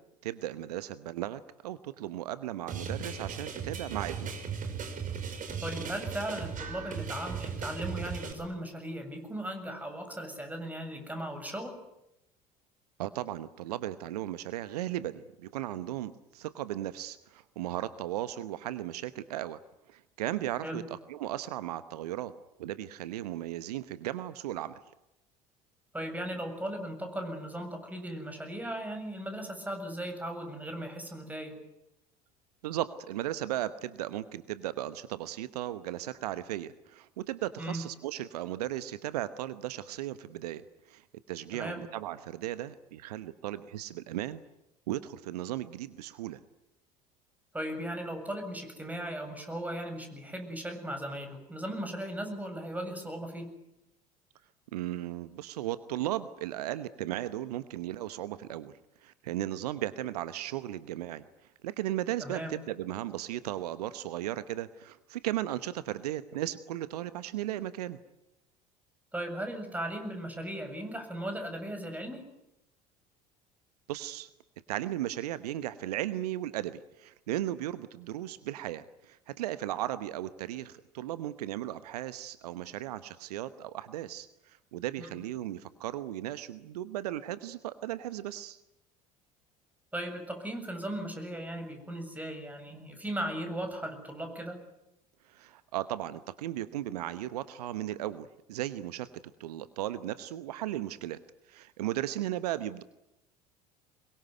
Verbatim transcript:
تبدأ المدرسة تبلغك أو تطلب مقابلة مع المدرس عشان تتابع مع ابنك. طيب هل فعلا الطلاب اللي اتعلم- اتعلموا يعني بنظام المشاريع بيكونوا أنجح أو أكثر استعدادا يعني للجامعة والشغل؟ اه طبعا الطلاب اللي اتعلموا المشاريع غالبا بيكون عندهم ثقة بالنفس ومهارات تواصل وحل مشاكل أقوى. كمان بيعرفوا حلو. يتأقلموا أسرع مع التغيرات وده بيخليهم مميزين في الجامعة وسوق العمل. طيب يعني لو طالب انتقل من نظام تقليدي للمشاريع يعني المدرسة تساعده ازاي يتعود من غير ما يحس انه تايه؟ بالظبط المدرسة بقى بتبدأ ممكن تبدأ بأنشطة بسيطة وجلسات تعريفية وتبدأ امم تخصص مشرف أو مدرس يتابع الطالب ده شخصيا في البداية. التشجيع تمام. والمتابعة الفردية ده بيخلي الطالب يحس بالأمان ويدخل في النظام الجديد بسهولة. طيب يعني لو طالب مش اجتماعي او مش هو يعني مش بيحب يشارك مع زمايله نظام المشاريع يناسبه ولا هيواجه صعوبة فيه؟ امم بص هو الطلاب الأقل اجتماعية دول ممكن يلاقوا صعوبة في الأول لأن النظام بيعتمد على الشغل الجماعي. لكن المدارس بقى تمام. بتبدأ بمهام بسيطة وأدوار صغيرة كده وفي كمان أنشطة فردية تناسب كل طالب عشان يلاقي مكانه. طيب هل التعليم بالمشاريع بينجح في المواد الأدبية زي العلمي؟ بص التعليم المشاريع بينجح في العلمي والأدبي لأنه بيربط الدروس بالحياة. هتلاقي في العربي أو التاريخ طلاب ممكن يعملوا أبحاث أو مشاريع عن شخصيات أو أحداث وده مم. بيخليهم يفكروا ويناقشوا بدون- بدل الحفظ بدل الحفظ بس. طيب التقييم في نظام المشاريع يعني بيكون ازاي يعني في معايير واضحة للطلاب كده؟ اه طبعا التقييم بيكون بمعايير واضحة من الأول زي مشاركة الطل- الطالب نفسه وحل المشكلات. المدرسين هنا بقى بيبدأوا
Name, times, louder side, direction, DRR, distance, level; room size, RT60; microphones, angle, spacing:
voice 1, 0.2-4.3 13.0-19.6 19.9-20.8 21.1-22.3 22.6-24.8 32.6-40.6 40.9-44.4 44.9-46.4 54.7-58.7 59.0-61.2 61.6-68.0 73.9-74.3 74.7-88.6 95.3-99.1 99.4-101.2 101.5-102.8, right 13 dB, 70° right, 14 dB, 1.0 m, -36 dB
sound 1, 2.7-8.3, right 6 dB, 40° right, 5.2 m, -37 dB
voice 2, 5.6-11.8 20.6-20.8 25.9-31.6 37.6-37.8 41.5-41.8 47.5-53.5 62.2-62.5 69.1-72.2 85.0-85.1 89.9-94.6, right 1 dB, 10° right, 6 dB, 7.5 m, -37 dB
25.0 x 22.5 x 9.4 m, 0.87 s
figure-of-eight pair, 65°, 20 cm